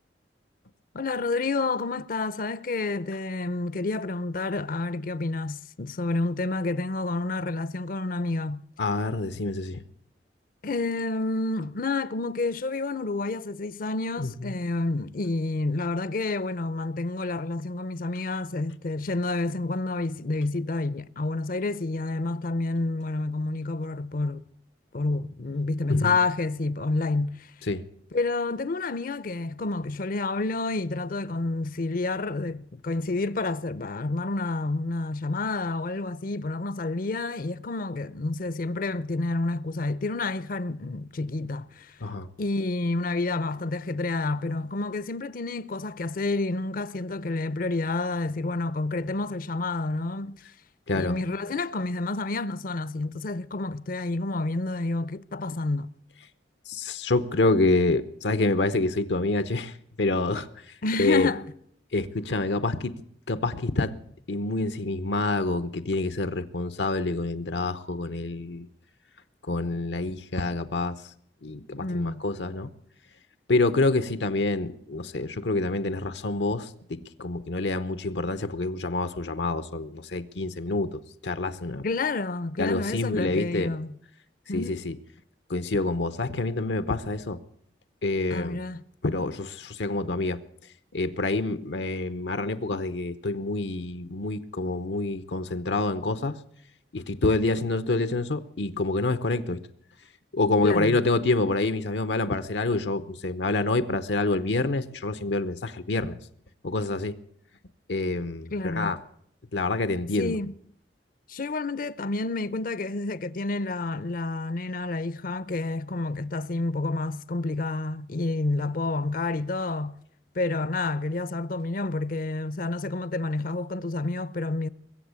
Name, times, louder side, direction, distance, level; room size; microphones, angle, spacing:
voice 1, 0.9-8.6 10.6-24.4 24.9-27.5 28.1-42.0 42.4-50.4 50.9-55.9 60.8-61.5 71.8-72.2 81.8-84.0 84.5-84.8 88.3-88.8 100.6-101.0 108.5-109.0 110.2-110.6 111.3-120.0 120.3-124.7, left 3 dB, 50° left, 0.6 m, -29 dB
voice 2, 8.8-9.8 14.2-14.5 25.9-26.1 27.7-27.8 42.0-42.3 50.9-51.2 56.7-60.5 61.0-61.3 61.9-63.0 63.3-64.0 64.3-68.7 69.5-71.0 71.4-72.7 73.5-81.8 82.6-83.7 84.5-84.9 85.5-87.4 88.0-88.6 89.0-90.4 90.9-96.4 96.9-99.6 100.3-106.2 106.6-107.2 107.9-109.0 109.5-110.4, left 2 dB, 80° left, 0.8 m, -27 dB
21.5 x 8.1 x 8.3 m
head